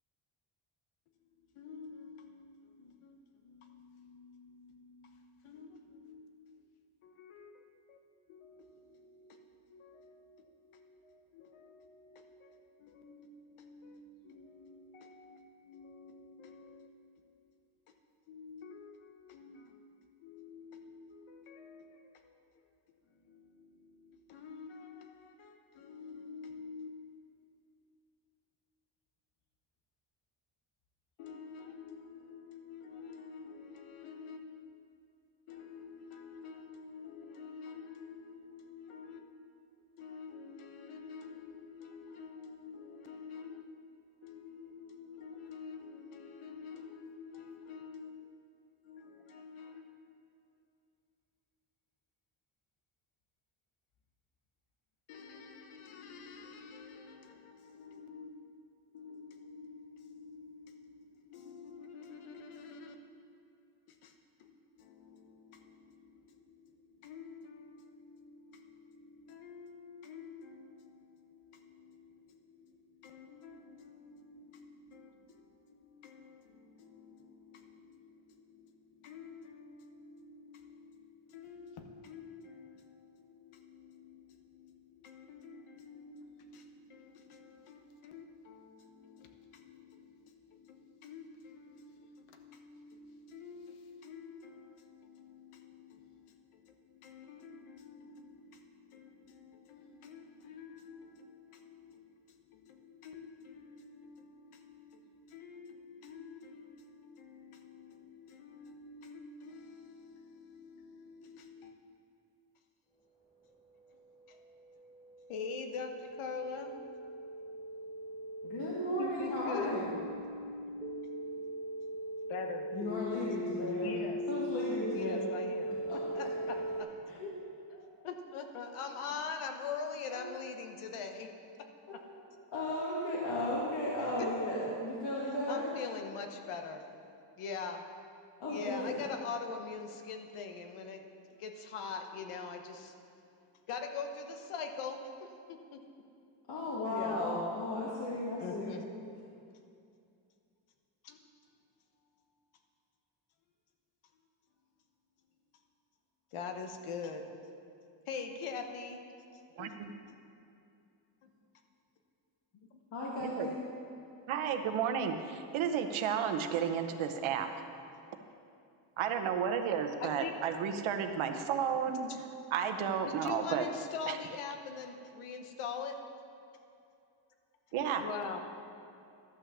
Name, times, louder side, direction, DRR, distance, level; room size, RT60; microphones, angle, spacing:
voice 1, 1.5-2.5 2.8-6.2 6.5-6.6 7.0-7.6 7.9-8.0 8.3-16.9 18.3-19.8 20.2-22.6 23.2-26.9 31.2-34.4 35.5-39.2 40.0-43.7 44.2-48.1 48.8-49.8 55.1-58.3 58.9-63.0 64.0-64.1 64.4-64.5 64.8-111.7 114.3-114.4 115.3-116.7 119.0-119.8 122.2-122.7 123.8-124.2 124.9-125.8 126.1-126.9 128.0-131.3 134.2-134.3 135.5-136.9 137.4-137.8 138.5-141.0 141.4-142.9 143.7-145.8 146.9-147.3 148.4-148.8 151.0-151.2 156.3-157.2 158.1-159.0 159.6-159.8 161.2-161.3 162.7-162.8 163.1-163.2 170.0-170.4 171.9-172.2 173.1-176.0 178.0-178.4, left 5 dB, 90° left, 5 dB, 1.1 m, -46 dB
sound 1, 113.6-126.8, equal, 10° left, 1.1 m, -40 dB
voice 2, 118.4-119.9 122.7-123.9 124.3-125.2 125.9-126.0 127.2-127.3 127.7-128.1 130.1-130.2 131.9-132.2 132.5-135.7 138.4-139.0 146.5-148.8 162.9-163.6, left 1 dB, 60° left, -6 dB, 1.7 m, -35 dB
voice 3, 159.6-159.9 163.4-163.5 164.3-167.5 169.0-172.0 172.5-173.7 174.1-174.2 177.7-178.0, right 7 dB, 75° right, 7 dB, 0.9 m, -32 dB
12.0 x 5.9 x 7.1 m, 2.5 s
cardioid pair, 150°, 48 cm